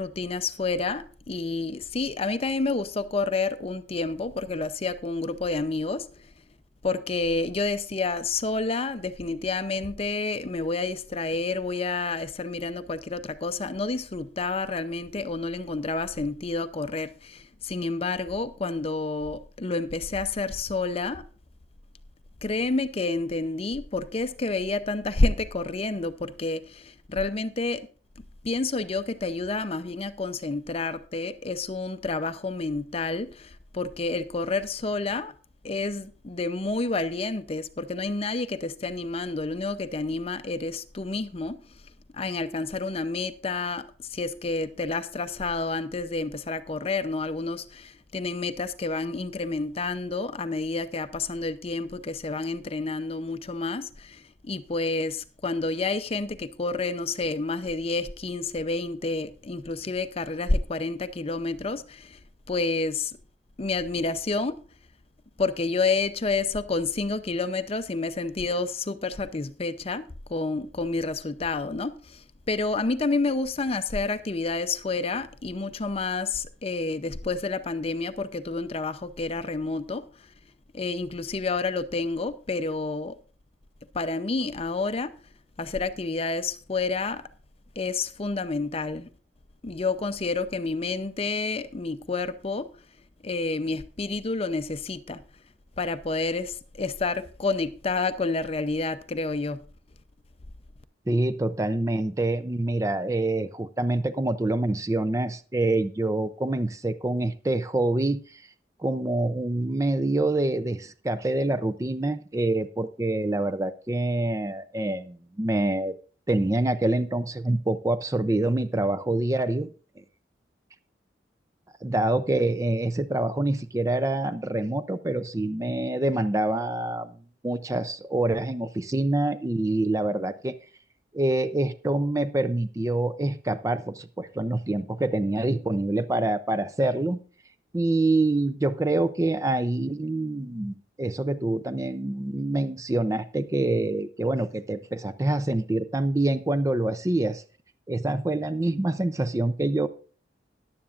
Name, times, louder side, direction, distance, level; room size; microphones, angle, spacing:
voice 1, 0.0-6.1 6.8-21.3 22.4-27.9 28.4-35.3 35.6-41.6 42.1-62.2 62.5-63.1 63.6-64.6 65.4-80.0 80.7-83.2 83.9-85.1 85.6-87.2 87.8-89.1 89.6-92.7 93.2-95.2 95.8-99.6, left 3 dB, 35° left, 0.6 m, -29 dB
voice 2, 101.1-108.4 108.8-115.9 116.3-119.7 120.0-120.1 121.8-127.2 127.4-130.6 131.1-137.2 137.7-147.4 147.9-149.9, right 2 dB, 20° right, 0.4 m, -26 dB
14.5 x 10.5 x 2.5 m
head